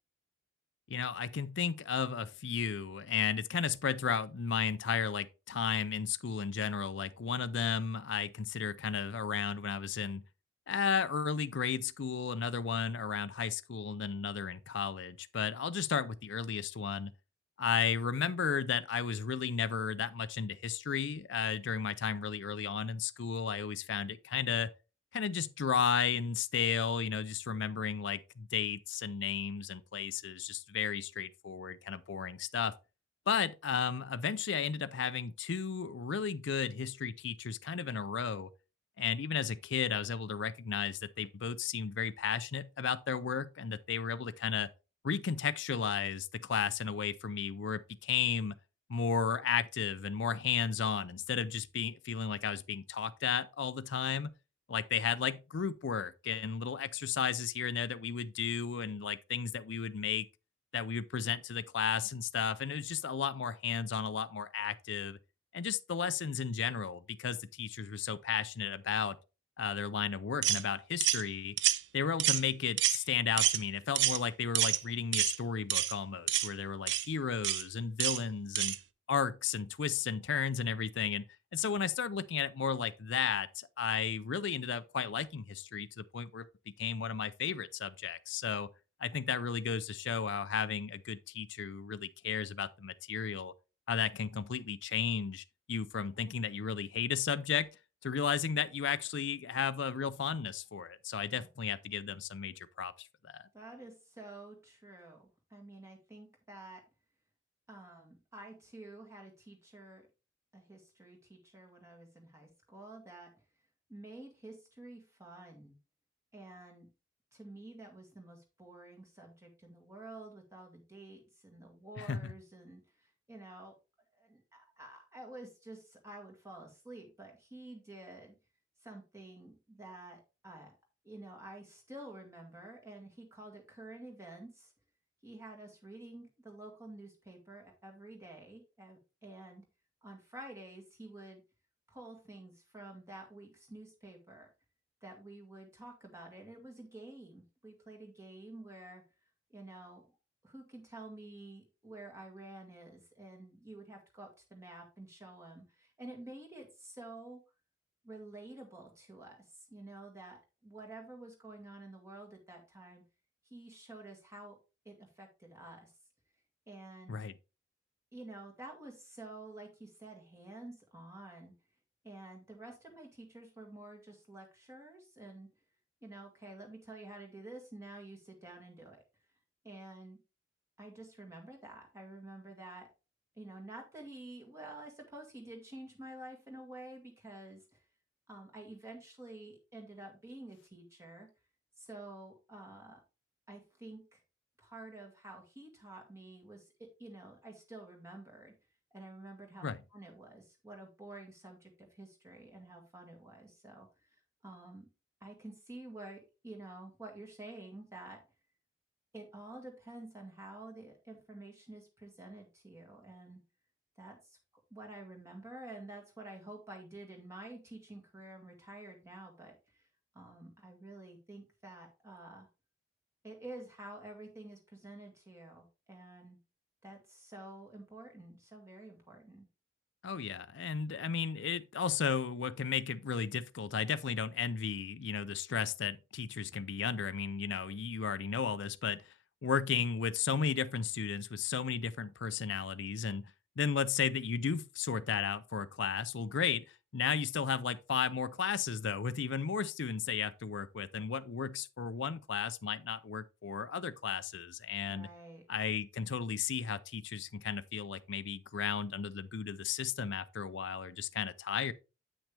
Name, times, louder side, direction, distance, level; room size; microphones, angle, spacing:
voice 1, 0.9-10.2 10.7-17.1 17.6-24.7 25.1-32.7 33.3-38.5 39.0-44.7 45.0-48.5 48.9-54.3 54.7-60.3 60.7-65.2 65.5-69.2 69.6-71.5 71.9-78.8 79.1-81.2 81.5-86.5 86.8-88.7 89.0-93.5 93.9-97.7 98.0-103.4 122.0-122.3 167.1-167.3 199.6-199.8 230.0-239.0 239.4-243.3 243.6-246.6 246.9-255.1 255.5-261.7, left 7 dB, 75° left, 0.4 m, -34 dB
sound 1, 70.4-70.6 71.0-71.2 71.6-71.8 72.2-72.5 72.8-73.0 73.4-73.6 73.9-74.2 74.5-74.8 75.1-75.4 75.7-75.9 76.3-76.5 76.9-77.1 77.4-77.6 78.0-78.2 78.6-78.8, right 13 dB, 65° right, 0.5 m, -28 dB
voice 2, 103.5-106.8 107.7-110.1 110.5-113.3 113.9-115.8 116.3-116.9 117.3-123.7 124.1-128.4 128.8-130.7 131.0-134.7 135.2-139.6 140.0-141.4 141.9-144.5 145.0-149.0 149.5-150.0 150.4-157.4 158.0-163.0 163.5-164.6 164.9-165.9 166.7-167.2 168.1-171.5 172.0-175.5 176.0-179.0 179.6-180.2 180.8-182.9 183.4-187.8 188.3-191.3 191.8-193.0 193.5-194.2 194.6-198.5 198.9-203.9 204.4-204.9 205.2-208.2 209.1-213.4 214.0-214.4 214.7-219.8 220.1-222.5 223.2-226.4 226.8-229.4 254.9-255.4, right 2 dB, 15° right, 2.0 m, -50 dB
8.5 x 6.0 x 3.3 m
head